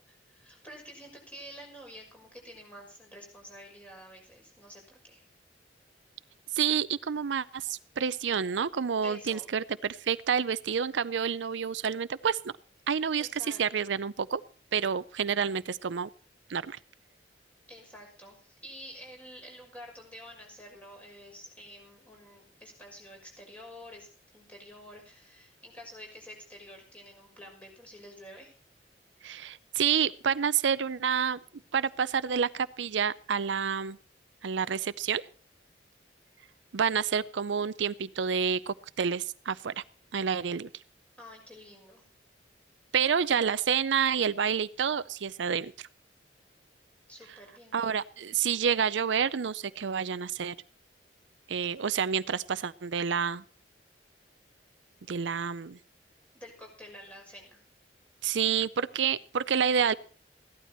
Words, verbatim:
Pero es que siento que la novia como que tiene más responsabilidad a veces, no sé por qué. Sí, y como más presión, ¿no? Como tienes Eso, que verte perfecta el vestido, en cambio el novio usualmente, pues no. Hay novios que sí se exacto, arriesgan un poco, pero generalmente es como normal. exacto. Y el, el lugar donde van a hacerlo es em, un espacio exterior, es interior. En caso de que sea exterior, tienen un plan B por si les llueve. Sí, van a hacer una, para pasar de la capilla a la, a la recepción, van a hacer como un tiempito de cócteles afuera, al aire libre. Ay, qué lindo. Pero ya la cena y el baile y todo, sí es adentro. Súper bien. Ahora, si llega a llover, no sé qué vayan a hacer. Eh, o sea, mientras pasan de la, de la, Del cóctel a la cena. sí, porque, porque la idea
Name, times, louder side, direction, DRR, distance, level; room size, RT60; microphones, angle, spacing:
voice 1, 0.0-5.2 9.0-9.5 13.1-13.9 17.7-28.5 41.2-42.1 47.1-47.8 56.3-57.6, equal, 5° left, 0 dB, 6.1 m, -49 dB
voice 2, 6.5-12.5 12.9-14.4 14.7-16.1 16.5-16.8 29.2-31.4 31.7-34.0 34.4-35.2 36.7-39.8 40.1-40.7 42.9-45.9 47.7-50.5 51.5-53.4 55.1-55.8 58.2-59.9, right 7 dB, 85° right, 16 dB, 0.5 m, -29 dB
16.0 x 12.0 x 4.4 m, 0.41 s
head